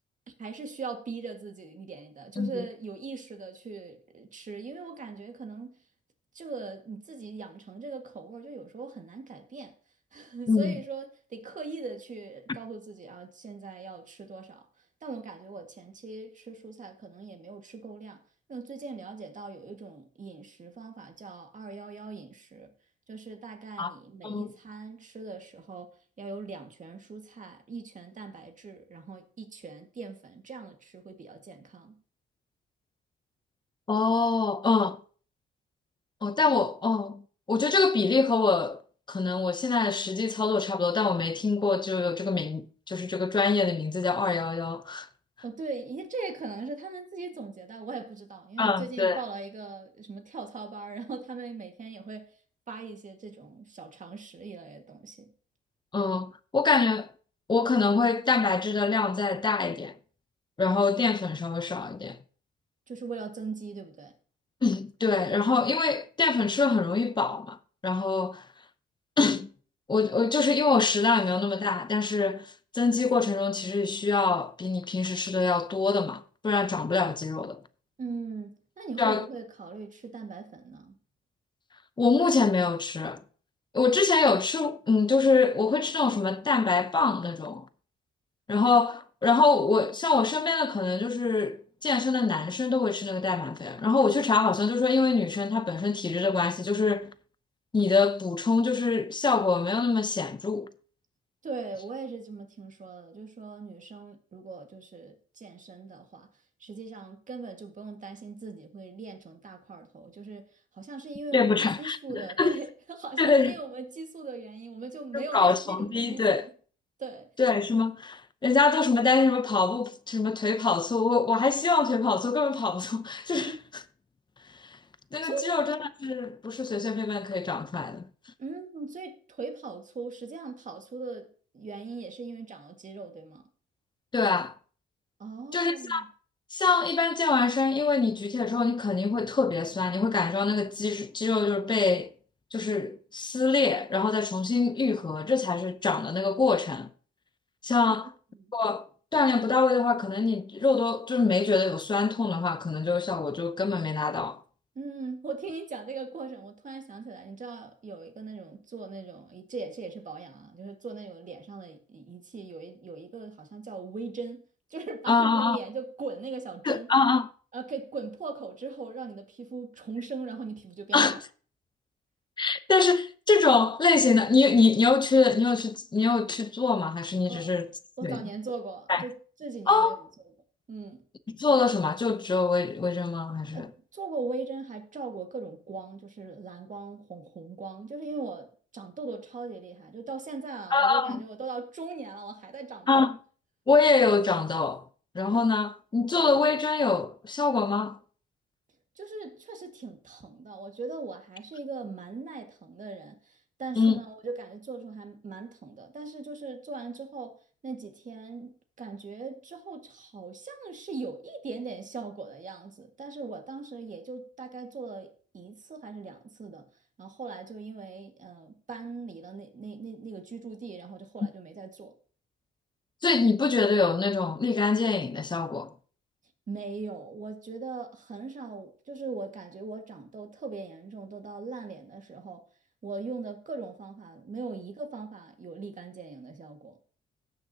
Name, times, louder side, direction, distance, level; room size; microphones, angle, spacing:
voice 1, 0.4-5.8 6.3-9.7 10.1-14.7 15.0-18.2 18.5-22.7 23.1-25.9 26.2-32.0 45.4-52.3 52.7-55.3 62.9-64.1 78.0-81.0 101.4-106.3 106.6-116.5 117.0-117.3 123.4-123.6 125.2-125.4 128.4-131.3 131.5-133.4 135.2-136.1 147.8-148.0 148.3-148.5 154.8-164.4 164.7-166.9 167.5-171.2 177.3-177.5 178.0-180.0 180.7-181.0 183.5-188.5 188.7-193.1 199.0-216.7 217.0-221.9 226.5-232.4 232.8-236.8, right 4 dB, 40° right, 1.9 m, -40 dB
voice 2, 33.9-35.0 36.2-37.2 37.5-38.8 39.1-45.1 48.6-49.2 55.9-57.1 57.5-59.9 60.6-62.2 64.6-67.6 67.8-68.4 69.2-69.5 69.9-77.6 79.0-79.2 82.0-83.2 83.7-87.7 88.5-97.1 97.7-100.7 111.3-112.6 113.2-113.5 115.1-116.4 117.4-123.5 125.1-128.0 134.1-134.5 135.5-136.0 136.5-142.1 142.5-146.9 147.6-148.0 148.5-148.8 149.1-154.4 165.1-165.6 166.7-167.3 170.9-171.2 172.4-177.7 178.0-178.2 178.9-179.0 179.7-180.0 181.4-183.7 190.7-191.2 192.9-193.2 193.7-194.8 195.1-198.0 203.8-204.0 223.0-225.7, left 4 dB, 20° left, 0.7 m, -25 dB
16.5 x 6.7 x 2.8 m
cardioid pair, 90°, 20 cm